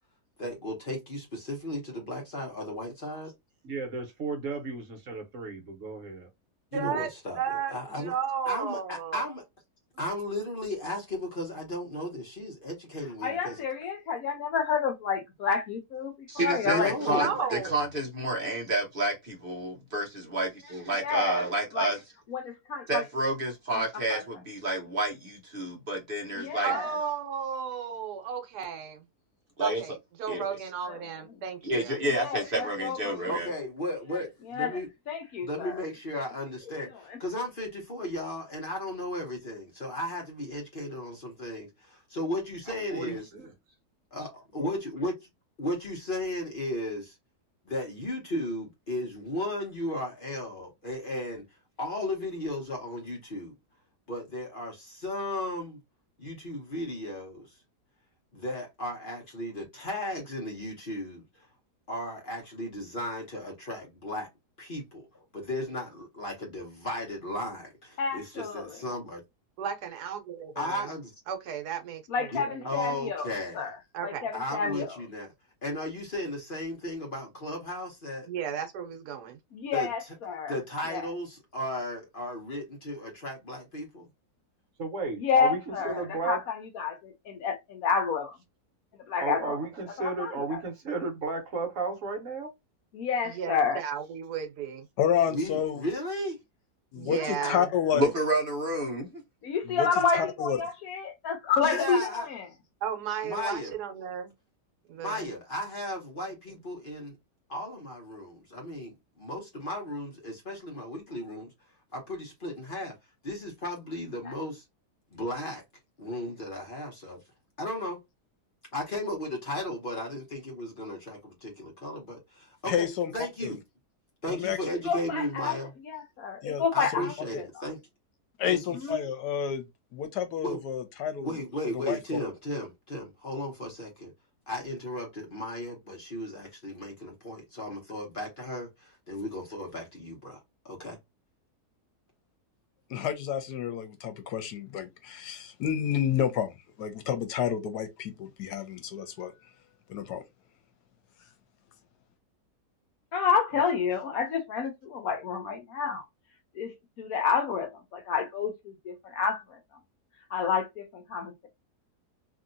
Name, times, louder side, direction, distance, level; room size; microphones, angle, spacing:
voice 1, 0.4-3.3 6.7-7.4 7.7-8.1 8.5-9.4 10.0-13.6 16.6-17.3 33.3-34.9 35.4-43.3 44.1-45.1 45.6-47.1 47.6-51.4 51.8-53.6 54.1-55.8 56.2-57.5 58.3-61.2 61.9-64.3 64.6-65.1 65.3-69.2 70.6-71.1 72.3-73.7 74.3-75.3 75.6-78.3 79.7-79.9 80.5-84.1 95.3-96.4 101.6-102.3 103.2-103.7 105.0-107.2 107.5-111.5 111.9-112.9 113.2-114.6 115.1-115.6 116.0-117.2 117.6-118.0 118.7-122.9 123.1-123.6 124.2-125.7 126.7-127.8 128.5-128.8 130.4-130.6 131.2-134.1 134.5-141.0, left 1 dB, 40° left, 1.0 m, -35 dB
voice 2, 3.6-6.3 42.7-43.5 84.8-86.4 89.2-92.5, right 3 dB, 55° right, 1.2 m, -34 dB
voice 3, 6.7-7.1 7.4-9.2 17.0-17.7 26.6-29.1 29.6-32.0 69.6-70.9 71.3-72.7 73.9-74.3 78.3-79.4 93.2-94.9 96.9-97.7 102.8-104.3 104.9-105.3, right 7 dB, 75° right, 1.3 m, -34 dB
voice 4, 13.2-16.9 20.9-21.4 21.7-21.9 22.3-23.0 23.7-24.2 26.3-26.9 30.9-31.0 32.1-33.0 34.5-34.8 35.1-35.8 37.1-37.2 68.0-68.8 72.1-73.3 73.5-73.8 74.0-75.0 79.5-80.6 80.9-81.1 85.1-88.4 89.1-89.6 90.0-90.6 92.9-93.8 97.0-97.7 99.4-102.5 114.2-114.3 124.8-127.6 128.7-129.0 153.1-156.0 156.5-159.6 160.3-161.5, left 6 dB, 65° left, 1.1 m, -30 dB
voice 5, 16.3-17.3 17.7-22.0 22.9-26.7 29.6-29.8 30.3-30.5 31.6-33.5 97.9-99.2, right 1 dB, 40° right, 0.9 m, -29 dB
voice 6, 95.0-95.8 96.9-98.1 99.7-99.9 100.1-100.6 122.7-123.1 123.4-123.5 124.3-124.6 126.4-126.6 127.0-127.1 128.4-131.4 131.7-132.2 142.9-146.5 146.8-149.3 149.9-150.2, left 9 dB, 85° left, 1.2 m, -30 dB
2.9 x 2.7 x 2.6 m
omnidirectional pair, 1.7 m